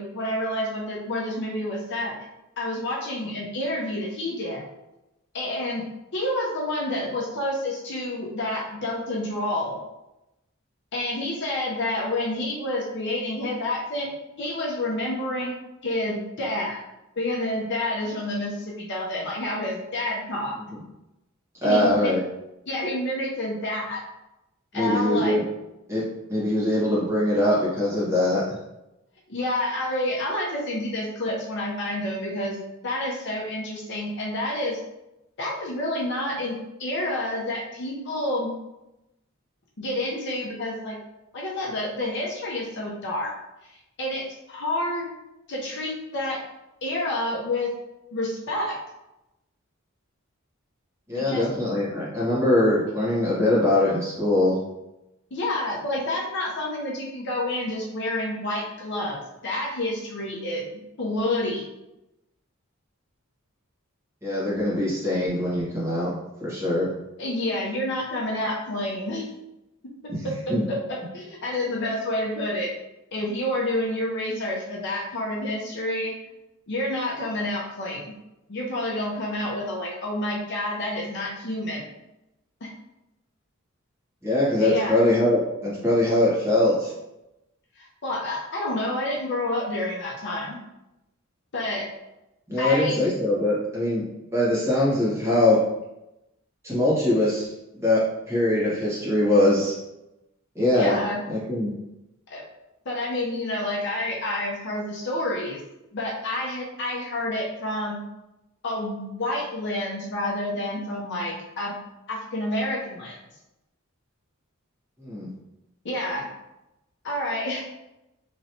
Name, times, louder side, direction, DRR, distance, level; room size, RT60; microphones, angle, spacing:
voice 1, 0.0-2.1 2.6-4.6 5.3-5.8 6.1-9.8 10.9-14.1 14.4-15.5 15.8-16.8 17.2-20.5 21.6-22.1 22.7-24.0 24.7-25.4 29.3-34.8 35.4-38.5 39.8-41.0 41.3-43.3 44.0-45.1 45.5-46.4 46.8-47.7 48.1-48.8 51.1-51.5 55.3-61.6 67.2-69.2 70.0-72.7 73.1-76.1 76.7-78.1 78.5-81.8 82.6-82.7 84.6-84.9 88.0-90.6 91.5-91.9 92.6-93.1 100.7-101.2 102.3-102.4 102.9-105.6 105.9-108.0 108.6-111.7 112.1-113.2 115.8-116.3 117.0-117.6, left 1 dB, 55° left, -3 dB, 0.7 m, -29 dB
voice 2, 21.6-22.2 24.7-25.4 25.9-26.0 26.3-28.4 51.1-54.6 64.2-66.1 66.4-66.9 70.1-70.6 84.2-86.9 92.5-94.0 94.3-95.6 96.6-97.5 97.7-98.0 98.3-99.7 100.5-101.0 101.3-101.7 115.0-115.3, left 1 dB, 15° right, -8 dB, 1.3 m, -22 dB
3.1 x 3.0 x 2.7 m, 0.93 s
head